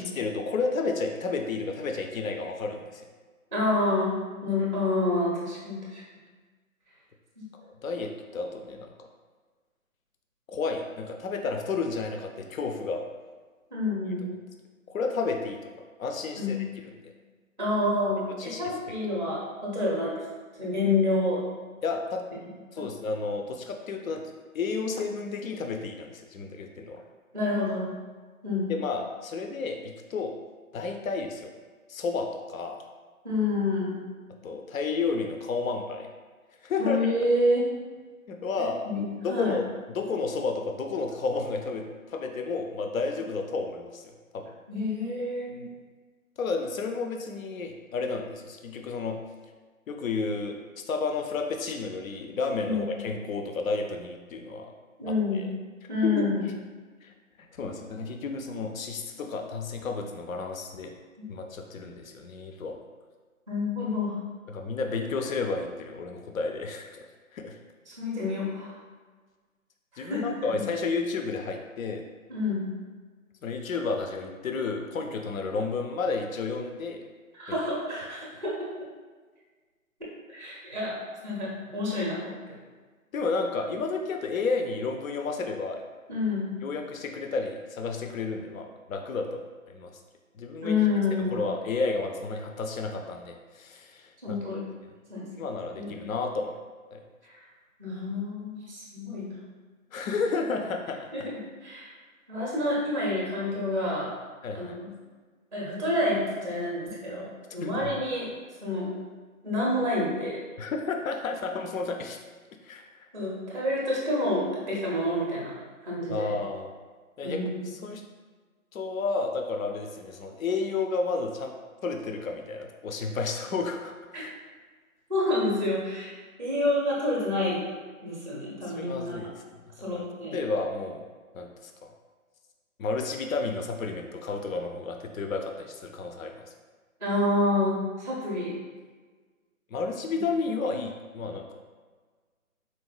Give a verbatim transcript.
つけるとこれを食べちゃい食べていいとか食べちゃいけないが分かるんですよ。ああ、なるああ、確かに確かダイエットってあとね、なんか怖い、なんか食べたら太るんじゃないのかって恐怖がいると思うんですけど、これは食べていいとか安心してできるんで、ああ、え、シャンピーは、例えば何ですか？それ原料いやたってそうですね、あのどっちかっていうとなんて栄養成分的に食べていいなんですよ、自分だけ言ってるのは。なるほど。うでん。まあそれでいくと大体ですよ、そばとか、うん。あとタイ料理のカオマンガイへえ。はどこのはどこのそばとかどこのカオマンガイ食べ食べてもまあ大丈夫だとは思いますよ、多分。い。へえ。ただそれも別にあれなんですよ、結局そのよく言うスタバのフラペチーノよりラーメンの方が健康とかダイエットにいいっていうのはうあってん。うん。そうなんですよ。だから結局その脂質とか炭水化物のバランスで埋まっちゃってるんですよねとは。なるほど。なんかみんな勉強すればいいっていう俺の答えで。そう見てみようか。自分なんかは最初 YouTube で入って、うん。その YouTuber たちが言ってる根拠となる論文まで一応読んで勉強。いや、なんか面白いなと思って。でもなんか今時だと エーアイ に論文読ませればうん。要約してくれたり探してくれるんで、まあ楽だと思いますけど、自分うがいちねん生の頃ん。は エーアイ がまだそんなに発達してなかったんで、そなんとかそうです今ならできるなぁと思って。ああ、すごいな。私の今いる環境が、はいあの、太れないって言っちゃあれなんですけど、周りに、その、なんもないんで、なんもない。その食べるとしても買ってきたものみたいな感じで。ああ、逆そういう人はだからあれですよね、その栄養がまずちゃんと取れてるかみたいなとこを心配した方がそうなんですよ。栄養が取れてないんですよね。多そ分れまずいですね。揃って例えばもう何ですか、マルチビタミンのサプリメントを買うとかの方が手っ取り早かったりする可能性ありますよ。ああ、サプリ。マルチビタミンはいい、まあなんか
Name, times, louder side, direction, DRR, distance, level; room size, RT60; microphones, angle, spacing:
voice 1, 0.0-3.0 7.6-8.9 10.5-13.0 14.9-15.7 16.0-16.6 16.8-17.1 18.4-18.7 21.8-22.2 22.7-24.2 24.5-27.0 28.7-30.3 30.7-31.5 31.9-32.8 34.4-36.1 36.6-37.1 38.3-38.8 39.2-44.5 46.4-49.2 49.9-50.6 50.9-54.7 55.1-55.5 56.0-56.3 57.0-57.1 57.4-60.9 61.3-62.8 64.5-67.0 67.3-67.6 70.0-72.0 73.4-77.0 77.5-77.6 83.1-85.8 86.6-90.0 90.3-90.8 91.3-94.4 95.4-96.6 96.9-97.0 99.9-101.3 104.4-104.8 107.6-107.9 110.6-112.2 112.6-113.1 116.1-116.7 117.2-118.0 118.7-121.5 121.8-124.3 128.6-129.3 129.9-130.1 130.3-131.0 131.3-131.9 132.8-136.4 139.7-141.5, left 4 dB, 70° left, 4 dB, 0.5 m, -31 dB
voice 2, 3.5-6.0 7.4-7.5 13.7-14.3 16.4-16.6 17.6-20.1 20.6-21.4 22.8-22.9 27.3-27.9 28.4-28.7 33.2-34.0 36.8-37.6 38.8-39.5 44.7-45.6 52.6-52.8 55.0-55.5 55.9-56.4 63.5-64.2 67.9-68.8 69.9-70.2 72.3-72.7 77.3-78.5 80.3-80.9 81.2-82.4 86.1-86.4 90.6-91.4 94.2-94.6 95.1-95.3 95.7-95.9 97.8-99.3 101.1-101.2 101.6-101.9 102.3-104.1 104.5-104.9 105.5-108.3 108.6-108.9 109.4-110.4 113.1-115.5 115.8-116.3 117.2-117.6 124.1-124.2 125.1-126.1 126.4-127.6 128.0-129.2 129.8-130.4 137.0-138.6, left 2 dB, 35° right, -5 dB, 0.5 m, -28 dB
4.0 x 2.2 x 2.3 m, 1.4 s
figure-of-eight pair, 165°, 42 cm